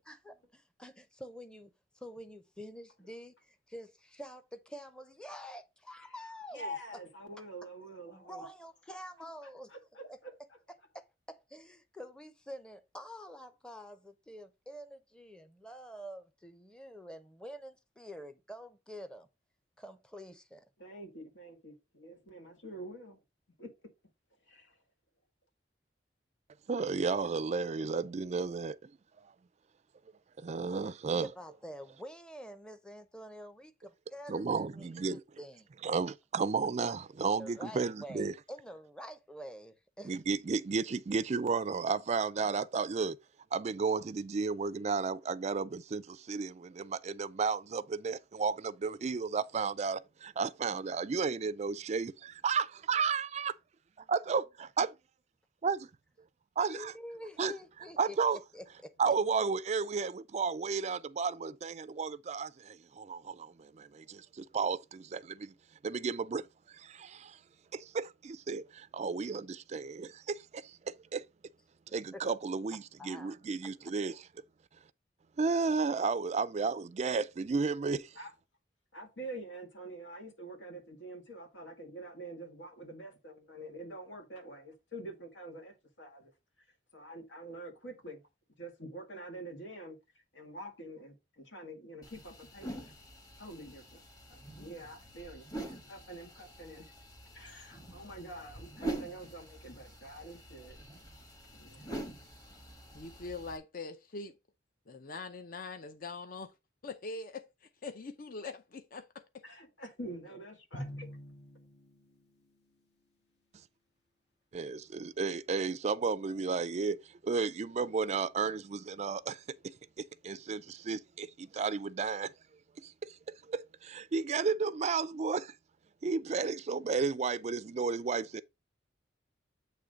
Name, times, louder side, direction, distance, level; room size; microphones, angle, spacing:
voice 1, 0.1-7.0 8.1-9.7 10.1-10.2 10.7-19.3 19.8-20.7 31.0-35.7 37.4-40.1 56.7-59.1 72.1-72.2 73.0-73.3, equal, 5° left, 0.6 m, -48 dB
voice 2, 6.5-8.5 9.4-10.3 20.8-23.2 23.6-23.7 24.5-24.8 78.1-78.3 78.9-86.3 86.9-88.2 88.6-90.0 90.3-92.9 93.4-94.0 94.3-96.9 97.3-100.8 101.5-101.9 109.4-111.1, right 1 dB, 85° left, 1.8 m, -46 dB
voice 3, 26.7-28.9 30.4-31.3 34.3-35.2 35.8-38.3 40.0-43.2 43.5-53.5 54.1-54.4 54.8-54.9 55.6-55.9 56.6-56.9 57.4-57.5 58.0-58.4 59.0-65.5 65.8-67.4 67.7-71.2 71.9-74.1 75.4-78.1 114.5-122.3 122.8-123.2 123.5-125.5 126.0-128.4, right 5 dB, 40° right, 0.4 m, -33 dB
sound 1, 92.0-103.6, right 2 dB, 20° left, 1.2 m, -45 dB
voice 4, 102.9-104.3 104.9-106.5 106.8-109.4, left 3 dB, 50° left, 0.6 m, -43 dB
Drum, 110.7-112.9, equal, 65° left, 1.9 m, -46 dB
8.3 x 3.1 x 5.0 m
head